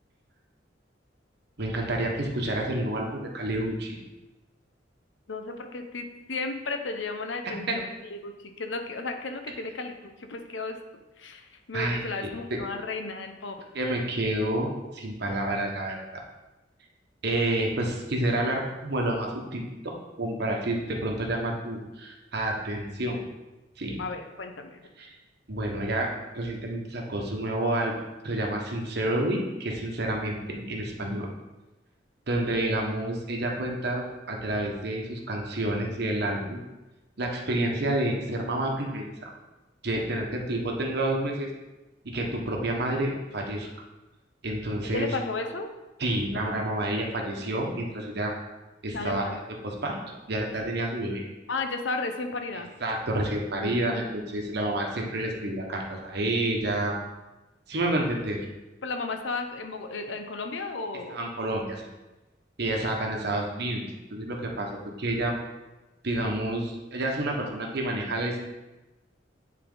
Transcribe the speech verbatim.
Me encantaría que escucharas el nuevo álbum de Kali Uchis. No sé por qué ti- siempre te llama la atención Caliguchi. ¿Qué es lo que, o sea, qué es lo que tiene Caliguchi? Pues que vos, mejor dicho, la ves Ay, como que te- nueva reina del pop. que me quedo sin palabras, la verdad. Eh, pues quisiera hablar, bueno, más un tipito, como para ver si de pronto llama tu atención. Sí, A ver, cuéntame. bueno, ella recientemente sacó su nuevo álbum que se llama Sincerely, que es sinceramente en español, donde, digamos, ella cuenta a través de sus canciones y del álbum la experiencia de ser mamá primeriza, de tener que tu hijo tenga dos meses y que tu propia madre fallezca. ¿Ella le Entonces, pasó eso? sí, la, la mamá de ella falleció mientras ella estaba Chale. en posparto, ya, ya tenía su bebé. Ah, ya estaba recién parida. Exacto, recién parida, entonces la mamá siempre le escribía cartas a ella. Sí me hago entender. ¿Pero la mamá estaba en, Bogo- eh, en Colombia Estaba o...? en Colombia, sí. Y ella estaba acá en Estados Unidos. Entonces lo que pasó fue que ella, digamos, ella es una persona que maneja el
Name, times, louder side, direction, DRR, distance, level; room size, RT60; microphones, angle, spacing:
voice 1, 1.6-4.0 7.7-7.8 11.7-12.3 13.7-16.2 17.2-23.2 23.8-24.0 25.0-25.1 25.5-27.9 28.2-31.3 32.3-36.6 37.2-39.3 39.8-41.5 42.0-43.7 44.4-45.1 46.0-48.3 48.8-49.3 49.8-50.0 50.3-51.2 52.8-57.0 57.7-58.4 61.1-61.9 62.6-63.8 64.1-64.7 65.0-65.3 66.0-68.4, right 1 dB, 60° right, 0 dB, 1.2 m, -29 dB
voice 2, 5.3-10.8 11.2-13.6 24.0-24.8 41.2-41.3 44.8-45.7 48.9-49.4 51.5-52.7 58.8-61.2, left 3 dB, 80° left, 5 dB, 0.8 m, -34 dB
9.4 x 4.1 x 3.9 m, 1.1 s
head